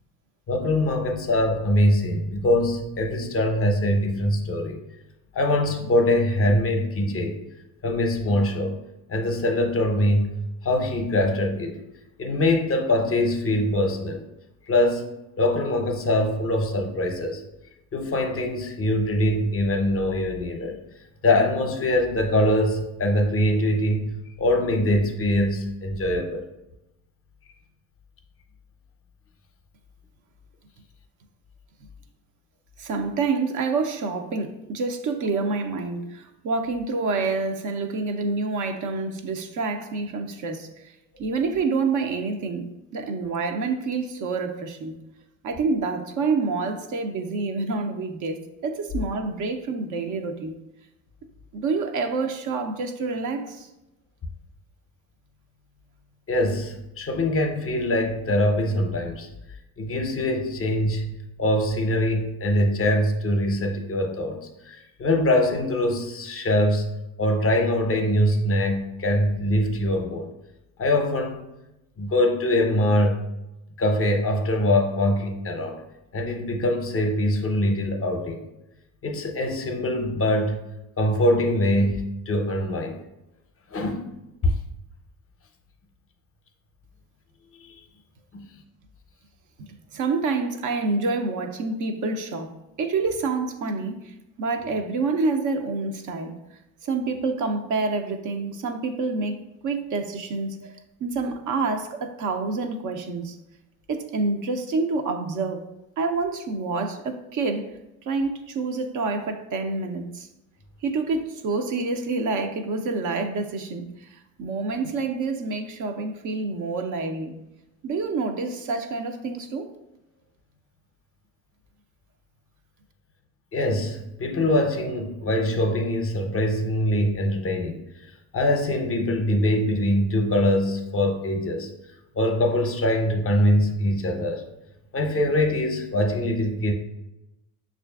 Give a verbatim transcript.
Local markets are amazing because every stall has a different story. I once bought a handmade keychain from a small shop, and the seller told me how he crafted it. It made the purchase feel personal. Plus, local markets are full of surprises. You find things you didn't even know you needed. The atmosphere, the colors, and the creativity all make the experience enjoyable. Sometimes I go shopping just to clear my mind. Walking through aisles and looking at the new items distracts me from stress. Even if I don't buy anything, the environment feels so refreshing. I think that's why malls stay busy even on weekdays. It's a small break from daily routine. Do you ever shop just to relax? Yes, shopping can feel like therapy sometimes. It gives you a change of scenery and a chance to reset your thoughts. Even browsing through shelves or trying out a new snack can lift your mood. I often go to a mall cafe after wa- walking around, and it becomes a peaceful little outing. It's a simple but comforting way to unwind. Sometimes I enjoy watching people shop. It really sounds funny, but everyone has their own style. Some people compare everything, some people make quick decisions, and some ask a thousand questions. It's interesting to observe. I once watched a kid trying to choose a toy for ten minutes. He took it so seriously, like it was a life decision. Moments like this make shopping feel more lively. Do you notice such kind of things too? Yes, people watching while shopping is surprisingly entertaining. I have seen people debate between two colors for ages, or couples trying to convince each other. My favorite is watching little kids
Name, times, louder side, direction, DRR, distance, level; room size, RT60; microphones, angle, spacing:
voice 1, 0.5-4.8 5.3-7.4 7.8-8.8 9.1-10.4 10.6-11.8 12.2-14.3 14.7-15.1 15.4-17.4 17.9-20.8 21.2-26.4 35.3-35.4 56.3-59.3 59.8-61.1 61.4-66.9 67.2-70.3 70.8-71.4 72.0-73.2 73.8-75.8 76.1-78.5 79.0-80.6 81.0-83.0 83.7-84.1 84.4-84.5 87.6-87.8 88.3-88.4 123.5-127.8 128.3-131.7 132.1-134.4 134.9-136.7, left 1 dB, 30° left, 4 dB, 0.6 m, -23 dB
voice 2, 32.8-40.9 41.2-44.9 45.4-50.5 51.5-53.7 89.9-92.5 92.8-96.3 96.8-100.6 101.0-103.4 103.9-105.6 106.0-110.3 110.8-117.3 117.8-119.7, right 3 dB, 45° right, 6 dB, 0.5 m, -27 dB
6.2 x 2.5 x 2.3 m, 0.92 s
hypercardioid pair, 65°, 42 cm